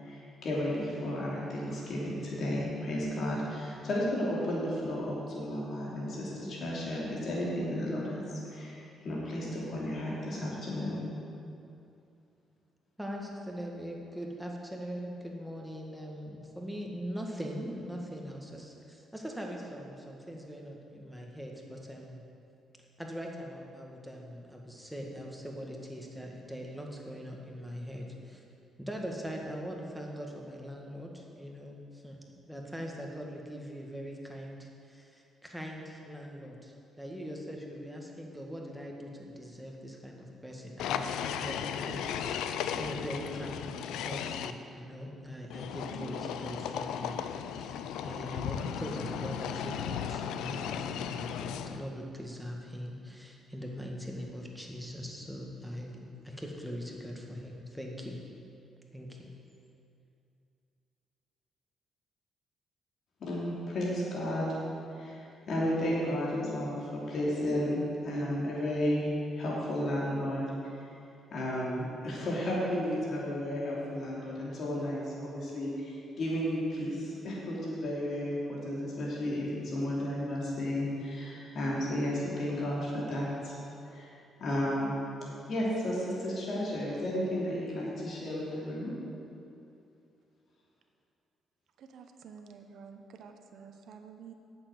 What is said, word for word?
get ready for our Thanksgiving today. Praise God. So I'm just going to open the floor up to Mama and Sister Treasure. If there's anything that the Lord has, you know, placed upon your heart this afternoon. Hi, Sister Debbie. Good afternoon. Good morning. Um, for me, nothing, nothing. I was just, I was just having some some things going on in my head, but um, at the right time, I, I would um, I would say, I would say what it is. That there are lots going on in my head. That aside, I want to thank God for my landlord. You know, hmm, there are times that God will give you a very kind, kind landlord. That you yourself you'll be asking God, what did I do to deserve this kind of person? And it's just been a very kind person. You know, I, I give glory to God for him. And I want to pray that the Lord will keep him and that the Lord will preserve him in the mighty name of Jesus. So I, I give glory to God for him. Thank you. Thank you. Mm, praise God. And we thank God as well for placing um, a very helpful landlord, um, for helping you to have a very helpful landlord and someone that is obviously giving you peace, which is very, very important, especially if it's someone that you are staying. Um, so yes, we thank God for that. Um, yes, so Sister Treasure, is there anything that you'd like to share with the room? Good afternoon, everyone. Good afternoon, family.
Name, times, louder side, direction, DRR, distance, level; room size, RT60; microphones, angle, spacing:
voice 1, 0.0-11.0 63.2-64.5 64.9-69.1 69.3-70.9 71.3-83.6 83.9-84.1 84.4-85.0 85.5-88.9, left 1 dB, 60° left, -5 dB, 3.0 m, -33 dB
voice 2, 13.0-22.2 23.0-28.4 28.8-42.4 42.6-47.2 47.5-58.2 58.9-59.3, equal, ahead, -1 dB, 1.8 m, -41 dB
sound 1, 40.8-44.5 45.5-51.9, left 8 dB, 90° left, 0.4 m, -36 dB
voice 3, 91.8-94.3, right 6 dB, 70° right, 5 dB, 0.9 m, -50 dB
8.4 x 7.4 x 8.2 m, 2.6 s
cardioid pair, 90°, 0 cm